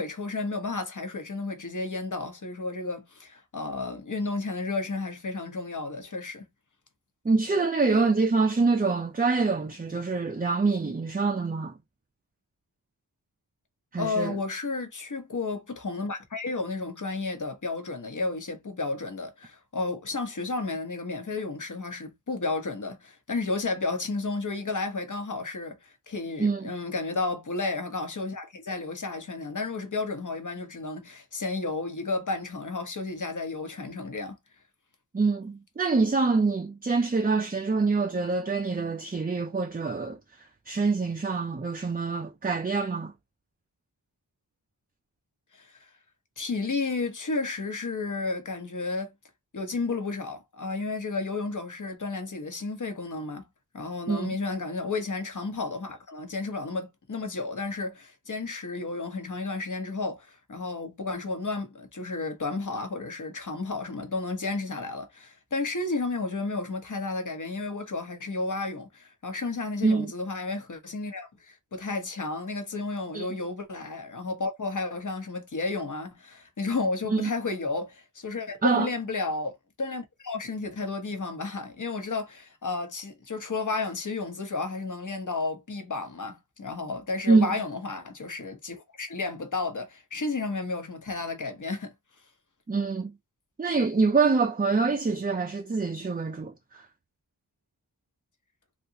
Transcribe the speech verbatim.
北抽身没有办法踩水，真的会直接淹到。所以说这个呃运动前的热身还是非常重要的，确实。你去的那个游泳地方是那种专业泳池，就是两米以上的吗？还呃，是？我是去过不同的吧，它也有那种专业的标准的，也有一些不标准的。哦，像学校里面的那个免费的泳池的话是不标准的，但是游起来比较轻松，就是一个来回刚好是可以，嗯。嗯，感觉到不累，然后刚好休息一下，可以再游下一圈那样。但如果是标准的话，我一般就只能先游一个半程，然后休息一下再游全程这样。嗯，那你像你坚持一段时间之后，你有觉得对你的体力或者身形上有什么改变吗？体力确实是感觉有进步了不少啊，因为这个游泳主要是锻炼自己的心肺功能嘛，然后能明嗯。显的感觉到，我以前长跑的话可能坚持不了那么那么久，但是坚持游泳很长一段时间之后，然后不管是我乱就是短跑啊，或者是长跑什么都能坚持下来了。但身形上面我觉得没有什么太大的改变，因为我主要还是游蛙泳，然后剩下那些泳嗯。姿的话，因为核心力量不太强，那个自由泳我就游不来，然后包括还有像什么蝶泳啊那种我就不嗯。太会游，所以说也锻嗯。炼不了锻炼不到身体的太多地方吧。因为我知道，呃，其就除了蛙泳，其实泳姿主要还是能练到臂膀嘛，然后但是蛙嗯。泳的话就是几乎是练不到的，身形上面没有什么太大的改变。嗯，那你你会和朋友一起去还是自己去为主？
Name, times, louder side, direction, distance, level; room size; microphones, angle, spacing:
voice 1, 0.0-6.4 14.0-34.4 45.5-45.8 46.4-49.1 49.5-53.4 53.7-91.9, left 3 dB, 50° left, 1.0 m, -32 dB
voice 2, 7.2-11.7 13.9-14.4 26.4-26.7 35.1-43.1 54.1-54.4 69.8-70.1 73.1-73.3 77.1-77.3 78.6-78.9 87.3-87.5 92.7-93.1 93.6-96.9, right 4 dB, 25° right, 0.5 m, -25 dB
3.4 x 2.8 x 2.8 m
wide cardioid pair, 70°, 39 cm